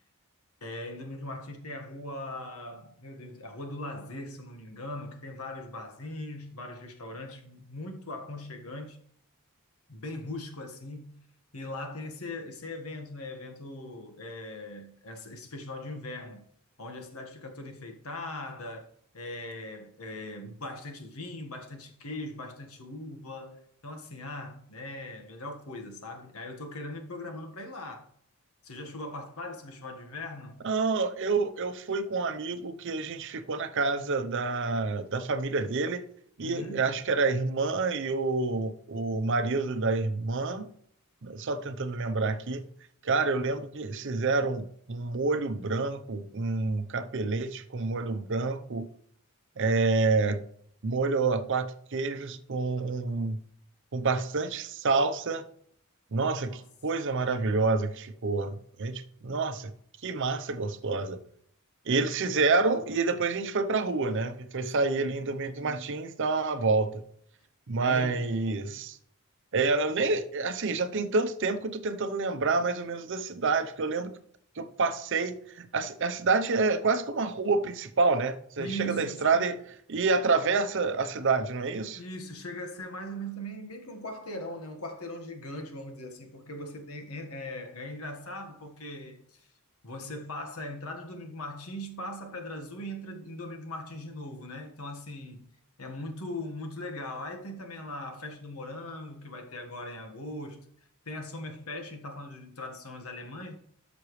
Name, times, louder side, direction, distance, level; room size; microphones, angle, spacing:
voice 1, 0.6-9.0 9.9-11.2 11.5-16.4 16.8-18.9 19.1-28.0 28.6-30.6 36.4-36.9 56.5-56.6 64.8-65.2 67.8-68.2 78.6-79.4 81.9-89.5 89.8-95.4 95.8-100.6 101.0-103.5, left 1 dB, 85° left, 1.5 m, -40 dB
voice 2, 30.6-36.0 36.4-40.7 41.2-42.6 43.0-48.9 49.6-50.4 50.8-53.4 53.9-55.4 56.1-59.7 60.0-61.2 61.9-67.0 67.7-69.0 69.5-74.1 74.6-82.0, right 3 dB, 60° right, 0.7 m, -28 dB
13.5 x 6.0 x 3.2 m
head